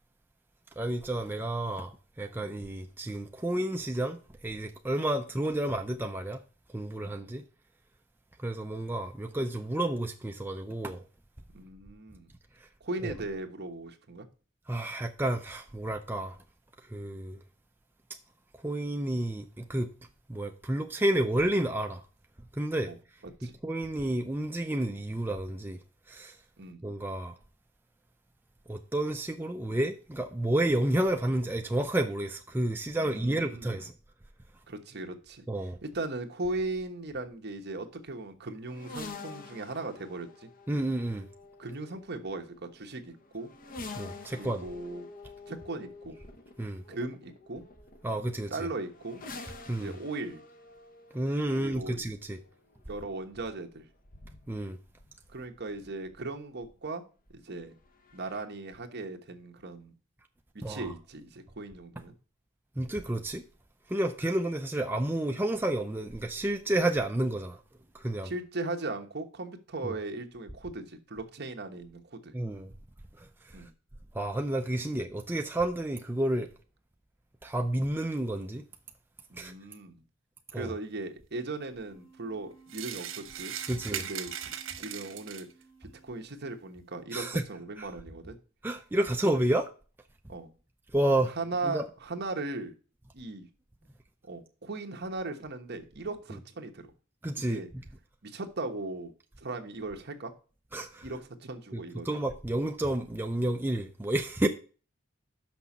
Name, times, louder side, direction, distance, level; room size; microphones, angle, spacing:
voice 1, 0.8-6.4 6.7-7.4 8.4-11.0 12.6-12.7 13.0-13.1 14.7-16.4 16.9-17.4 18.6-19.9 20.3-22.0 22.4-22.9 23.4-25.8 26.1-26.4 26.8-27.4 28.7-33.9 35.5-35.8 40.7-41.3 44.0-44.6 46.6-46.8 48.0-48.7 49.7-50.0 51.1-52.4 54.5-54.8 60.6-60.9 62.8-63.4 63.9-67.6 67.9-68.3 69.8-69.9 72.3-72.7 73.2-73.7 74.1-76.5 77.4-78.6 79.4-79.5 80.5-80.7 83.7-84.0 87.1-87.4 87.8-87.9 88.6-89.7 90.9-91.3 91.6-91.9 97.2-97.8 100.7-101.1 101.7-104.5, right 1 dB, 10° right, 0.5 m, -30 dB
voice 2, 11.5-12.3 12.8-14.3 22.9-23.0 23.4-23.5 26.6-26.8 33.0-33.8 34.7-35.4 35.8-40.5 41.6-43.5 44.3-45.1 45.5-46.2 46.9-47.6 48.5-49.2 49.8-50.4 51.5-52.0 52.9-53.9 55.3-57.0 57.4-57.7 58.1-59.9 60.7-62.1 68.2-72.3 73.5-73.7 79.3-80.0 80.5-83.5 83.9-85.5 85.8-88.4 90.3-90.5 91.4-92.7 93.1-93.5 94.2-96.9 97.3-97.7 98.2-99.1 99.4-100.3 101.0-102.2, right 2 dB, 55° right, 1.2 m, -38 dB
sound 1, 38.7-56.4 57.5-58.4, left 3 dB, 45° left, 0.9 m, -48 dB
Wind instrument woodwind instrument, 81.7-86.6, right 3 dB, 20° left, 1.8 m, -57 dB
sound 2, 82.7-85.6, right 9 dB, 80° right, 1.2 m, -39 dB
6.0 x 5.8 x 7.1 m
head